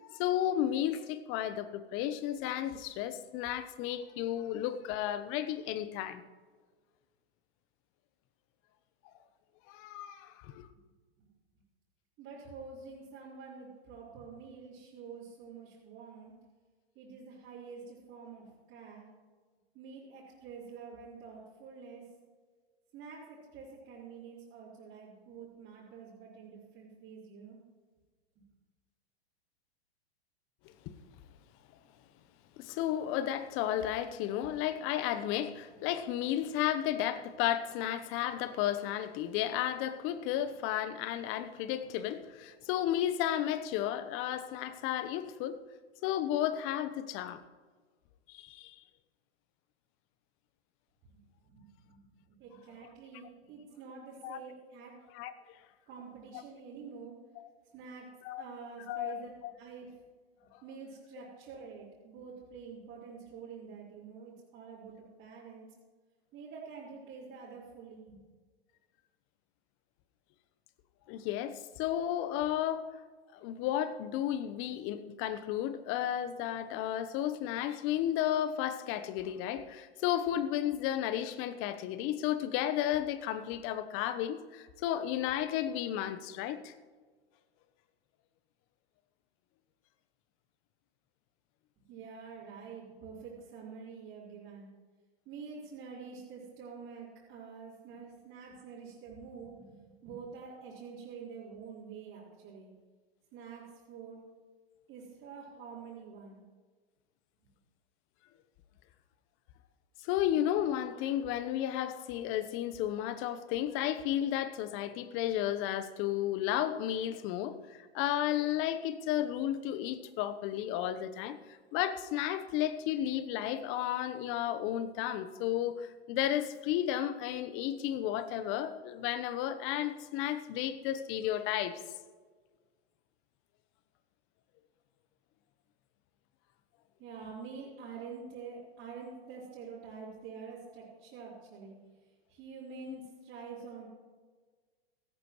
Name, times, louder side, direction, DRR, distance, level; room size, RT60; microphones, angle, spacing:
voice 1, 0.0-6.2 9.7-10.7 32.6-45.6 46.0-47.4 48.3-48.8 52.8-52.9 54.2-54.4 55.1-55.6 56.3-56.4 57.4-57.5 58.2-58.4 58.9-59.5 60.5-60.6 71.1-73.0 73.3-86.7 110.0-131.8 142.9-143.1, left 11 dB, 40° left, 12 dB, 1.1 m, -33 dB
voice 2, 12.2-16.3 16.9-19.0 19.7-22.1 22.9-27.6 51.4-52.0 52.4-54.9 55.9-57.2 57.7-58.1 58.4-59.9 60.6-65.7 66.3-68.2 91.9-94.7 95.2-102.7 103.3-104.2 104.9-106.4 137.0-141.7 142.3-143.9, right 5 dB, 40° right, -9 dB, 4.7 m, -47 dB
16.5 x 14.5 x 3.2 m, 1.4 s
hypercardioid pair, 105°, 32 cm